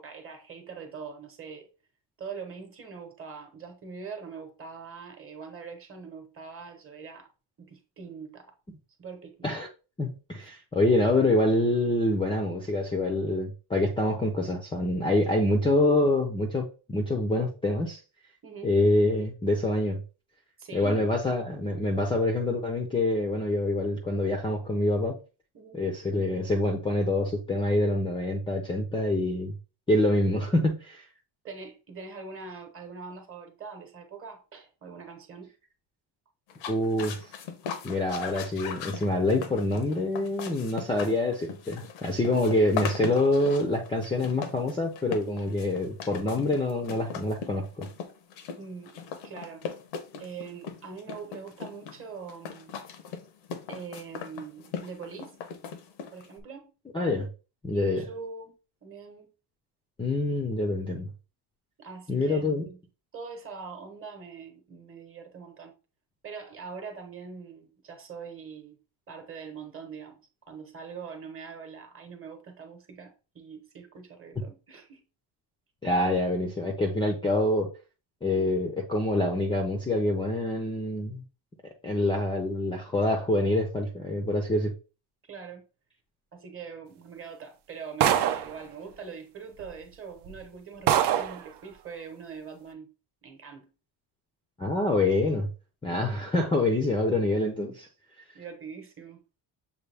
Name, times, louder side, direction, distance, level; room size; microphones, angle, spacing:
voice 1, 0.0-1.7 2.2-7.3 7.6-8.5 9.0-9.5 10.4-10.5 18.4-18.7 20.6-21.2 25.5-25.8 31.4-35.5 48.6-49.0 49.2-49.7 50.2-52.8 53.7-55.4 56.1-56.7 57.7-58.5 58.8-59.3 61.8-62.8 63.1-65.7 66.2-68.8 69.1-70.2 70.5-75.0 85.3-85.6 86.3-92.9 93.2-93.7 98.3-99.2, right 5 dB, 30° right, 1.0 m, -43 dB
voice 2, 10.0-18.0 18.6-20.0 20.7-25.2 25.7-29.5 29.9-31.0 36.7-37.2 37.8-47.9 56.9-57.3 57.6-58.0 60.0-61.1 62.1-62.6 75.8-77.7 78.2-81.2 81.8-84.7 94.6-95.5 95.8-97.9, left 1 dB, 10° left, 0.5 m, -26 dB
sound 1, 36.5-56.4, left 7 dB, 85° left, 1.0 m, -39 dB
sound 2, 88.0-88.6 89.6-89.7 90.3-90.4 90.9-91.4, right 10 dB, 60° right, 0.6 m, -23 dB
6.8 x 2.3 x 3.3 m
cardioid pair, 145°, 45 cm